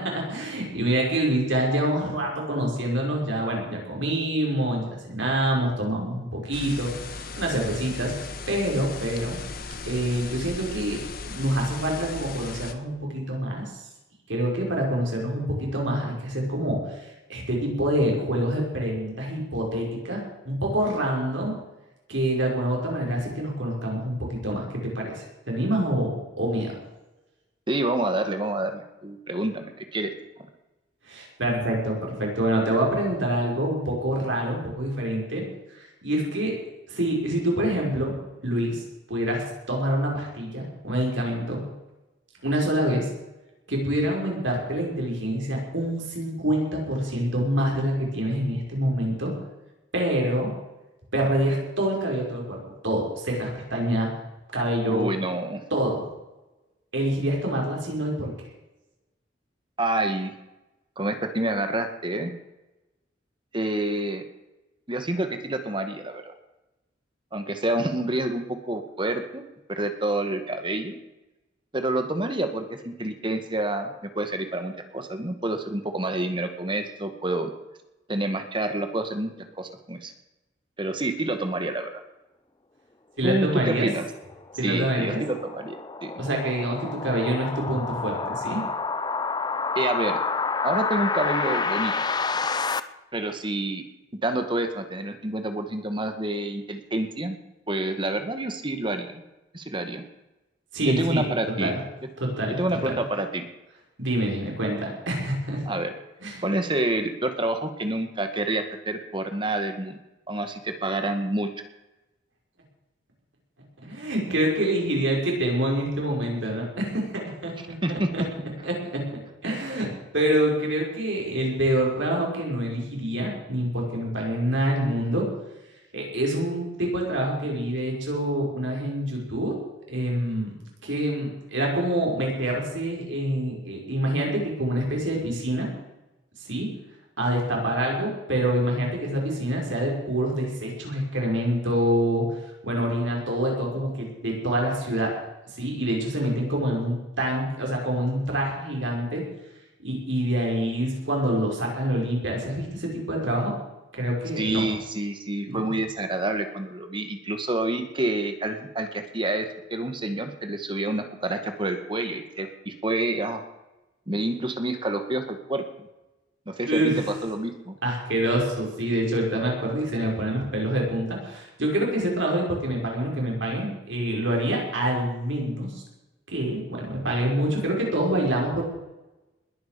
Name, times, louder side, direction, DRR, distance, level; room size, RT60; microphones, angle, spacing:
voice 1, 0.0-8.1 8.5-9.4 9.8-13.6 14.3-21.5 22.1-26.7 31.1-35.4 35.7-36.5 36.9-38.1 38.4-38.8 39.1-41.6 42.4-43.1 43.7-49.3 49.9-50.5 51.1-54.1 54.5-55.1 55.7-56.0 56.9-58.3 83.2-83.9 84.6-85.2 86.2-88.6 100.7-101.3 101.6-101.8 102.2-102.6 102.8-103.0 104.0-105.7 106.2-106.4 113.8-118.2 118.6-119.9 120.1-125.3 125.9-129.5 129.9-135.7 136.5-136.7 137.2-142.2 142.6-145.1 145.5-149.2 149.8-153.5 153.9-154.7 155.4-155.7 166.7-167.0 167.8-175.8 176.3-178.6, right 1 dB, 90° right, -1 dB, 6.2 m, -26 dB
sound 1, 6.5-12.7, left 3 dB, 50° left, 1.4 m, -37 dB
voice 2, 27.7-30.1 54.9-55.6 59.8-60.4 61.0-62.3 63.5-64.2 64.9-66.3 67.3-69.4 69.7-71.0 71.7-77.5 78.1-80.1 80.8-81.9 83.2-84.1 84.6-85.8 86.0-86.1 89.8-90.2 90.6-91.9 93.1-93.8 94.2-97.4 97.7-99.2 99.5-100.0 100.9-101.7 102.5-103.5 105.7-105.9 106.4-110.0 110.3-111.5 117.8-118.1 154.4-163.4 164.1-165.6 166.5-167.8, right 1 dB, 25° right, 7 dB, 1.9 m, -28 dB
sound 2, 84.1-92.8, left 4 dB, 20° left, 0.6 m, -29 dB
20.5 x 9.8 x 6.9 m, 0.99 s
head